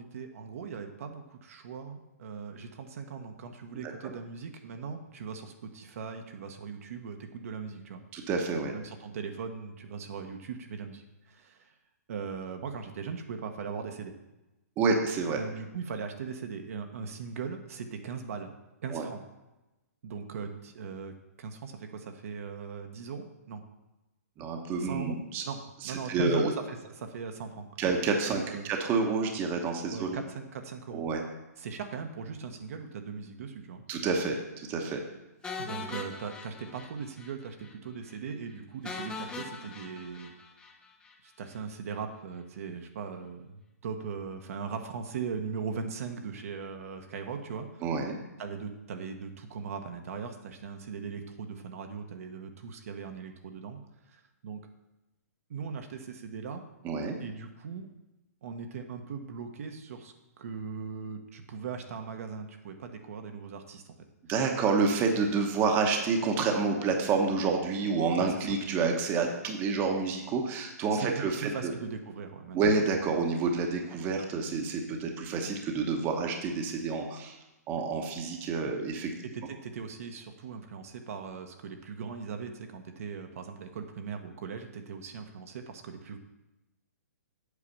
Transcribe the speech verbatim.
Était en gros, il y avait pas beaucoup de choix. Heu, j'ai trente-cinq ans, donc quand tu voulais écouter de la D'accord. musique, maintenant, tu vas sur Spotify, tu vas sur YouTube, heu, tu écoutes de la musique, tu vois? Tout à fait, ouais. Même sur ton téléphone, tu vas sur, heu, YouTube, tu mets de la musique. Heu, moi, quand j'étais jeune, je pouvais pas, fallait avoir des C D. Ouais, c'est vrai. Donc du coup, il fallait acheter des C D et un un single, c'était quinze balles, quinze Ouais. francs. Donc heu, ti heu, quinze francs, ça fait quoi? Ça fait, heu, dix euros? Non, Non, un peu, cent euros? mmh, c Non, non, non, c'était, quinze euros, heu, ça fait ç ça fait, heu, cent francs. qua quatre cinq, Donc heu, quatre euros, je dirais, dans ces ouais, eaux-là. quatre-cinq quatre-cinq euros. Ouais. C'est cher quand même pour juste un single où tu as deux musiques dessus, tu vois? Tout à fait, tout à fait. Donc heu, tu a tu achetais pas trop des singles, tu achetais plutôt des C D et du coup, les C D que tu achetais, c'était des si tu achetais un C D rap, heu, tu sais, je sais pas, heu, top, heu, enfin un rap français, heu, numéro vingt-cinq de chez, heu, Skyrock, tu vois? Ouais. Tu avais de tu avais de tout comme rap à l'intérieur. Si tu achetais un C D d'électro de Fun Radio, tu avais de tout ce qu'il y avait en électro dedans. Donc nous, on achetait ces C D-là Ouais. et du coup, on était un peu bloqués sur ce que tu pouvais acheter en magasin. Tu pouvais pas découvrir des nouveaux artistes, en fait. D'accord, le fait de devoir acheter, contrairement aux plateformes d'aujourd'hui où en Ouais, un c'est ça. clic, tu as accès à tous les genres musicaux. Toi, en C'est fait, le beaucoup plus fait de facile de découvrir, ouais, maintenant. ouais, d'accord, au niveau de la découverte, c'est c'est peut-être plus facile que de devoir acheter des C D en en en physique, heu, Et tu effectivement. étais tu étais aussi surtout influencé par, heu, ce que les plus grands, ils avaient. Tu sais, quand tu étais, heu, par exemple, à l'école primaire ou au collège, tu étais aussi influencé par ce que les plus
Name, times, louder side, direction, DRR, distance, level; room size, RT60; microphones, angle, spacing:
voice 1, 0.0-8.0 8.6-11.7 12.1-14.1 15.3-18.5 18.8-19.2 20.0-21.1 21.4-23.6 24.8-25.2 25.4-27.7 28.3-28.7 29.9-31.0 31.6-33.8 35.6-40.3 41.2-47.9 48.4-53.8 54.1-54.6 55.5-56.6 57.2-57.9 58.4-63.9 68.2-68.6 70.9-72.7 79.2-86.2, right 5 dB, 60° right, 5 dB, 1.0 m, -39 dB
voice 2, 8.1-8.7 14.8-15.4 18.9-19.1 24.4-25.4 25.8-26.5 27.8-30.2 30.9-31.2 33.9-35.0 47.8-48.2 56.8-57.2 64.3-71.7 72.5-77.4 77.7-79.1, right 4 dB, 25° right, 3 dB, 1.0 m, -28 dB
sound 1, 35.4-37.3 37.6-37.7 38.1-38.2 38.8-41.1, left 4 dB, 10° left, 0.7 m, -41 dB
8.3 x 4.9 x 7.0 m, 1.0 s
hypercardioid pair, 150°, 9 cm